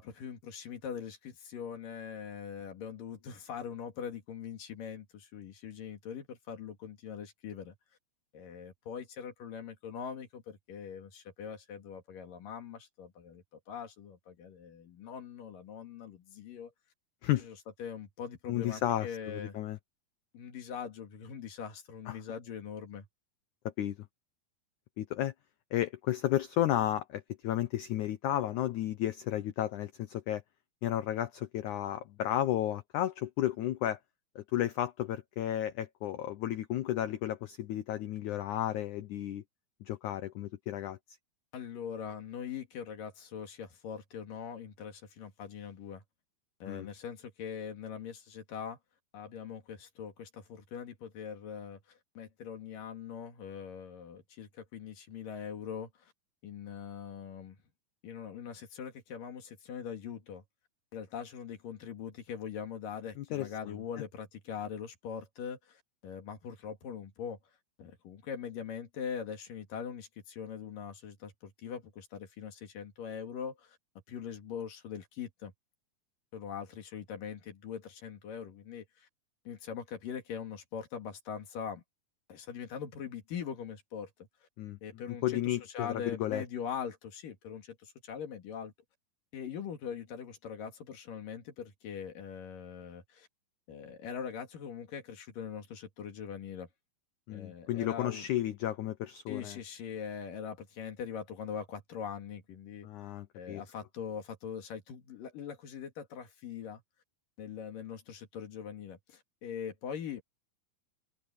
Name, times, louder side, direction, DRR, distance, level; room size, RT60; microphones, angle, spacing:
voice 1, 0.0-7.8 8.3-16.7 17.4-19.6 20.3-23.1 41.5-46.0 46.6-48.8 49.1-56.1 56.4-57.6 58.0-60.4 60.9-67.4 67.8-73.8 74.1-75.5 76.3-79.1 79.5-81.8 82.3-84.1 84.8-88.7 89.3-93.3 93.7-96.7 97.3-98.3 99.3-102.9 103.4-106.8 107.4-110.2, left 7 dB, 60° left, 3.6 m, -42 dB
voice 2, 18.5-19.8 22.1-22.2 23.8-24.0 25.0-25.3 25.7-30.4 30.8-34.0 34.3-39.4 39.8-41.0 46.7-46.9 63.2-63.5 84.6-84.8 85.2-86.4 97.3-99.6 102.8-103.6, left 12 dB, 85° left, 1.7 m, -33 dB
open air
omnidirectional pair, 4.6 m